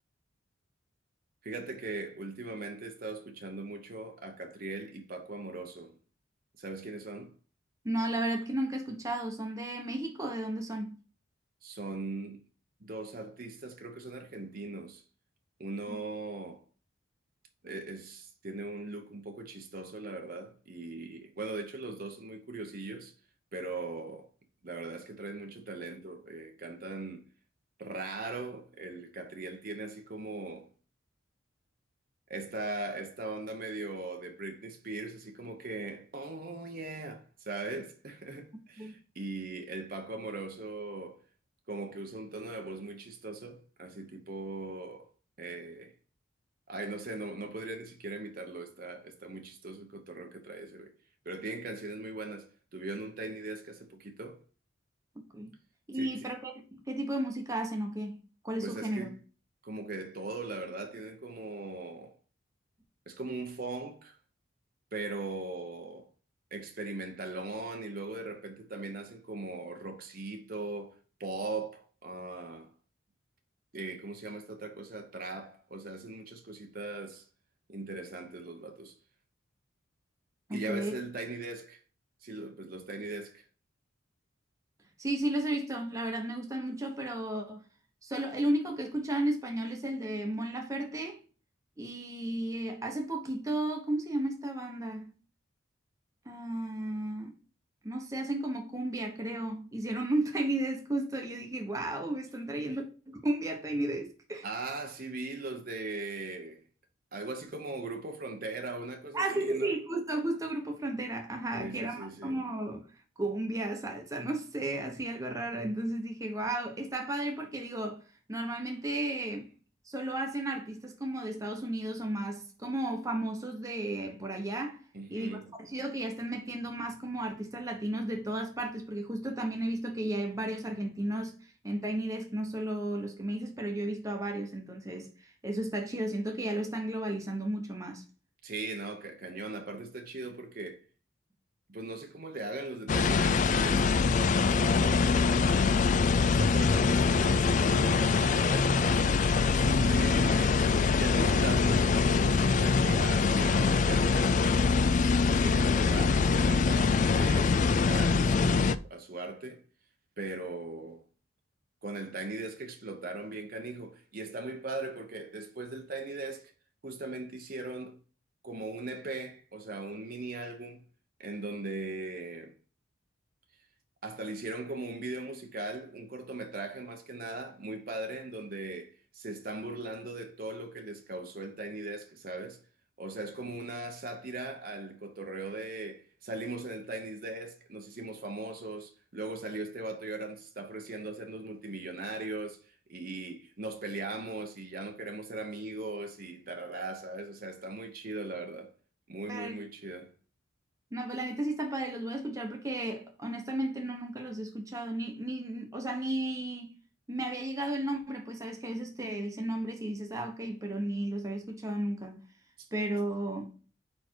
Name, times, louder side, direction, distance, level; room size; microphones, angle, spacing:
voice 1, 1.4-6.0 6.6-7.3 11.6-12.4 12.8-15.0 15.6-16.6 17.6-23.1 23.5-24.3 24.6-27.3 27.8-30.7 32.3-41.2 41.7-45.1 45.4-45.9 46.7-50.9 51.2-54.4 55.9-56.3 58.6-59.2 59.6-62.1 63.1-64.2 64.9-66.1 66.5-72.7 73.7-77.2 77.7-78.9 80.5-81.8 82.2-83.5 104.4-106.6 107.1-109.7 111.5-112.4 124.9-125.5 138.4-140.8 141.7-145.8 146.2-149.2 149.5-150.6 150.9-159.6 160.2-161.0 161.8-166.5 166.8-168.0 168.4-170.8 171.2-172.5 174.0-182.6 183.0-198.7 199.1-200.1 212.6-212.7, right 2 dB, 50° right, 0.8 m, -39 dB
voice 2, 7.8-10.9 38.8-38.9 55.3-55.5 55.9-58.2 58.4-59.1 80.5-80.9 85.0-87.6 88.0-91.2 91.8-95.1 96.2-97.4 97.8-104.5 109.1-112.9 113.2-118.0 118.3-119.5 119.9-124.8 125.1-138.0 199.3-199.5 200.9-206.7 207.1-212.2 212.7-213.5, right 1 dB, 15° right, 1.0 m, -34 dB
sound 1, 142.9-158.8, left 4 dB, 40° left, 0.3 m, -24 dB
4.9 x 4.4 x 4.6 m
head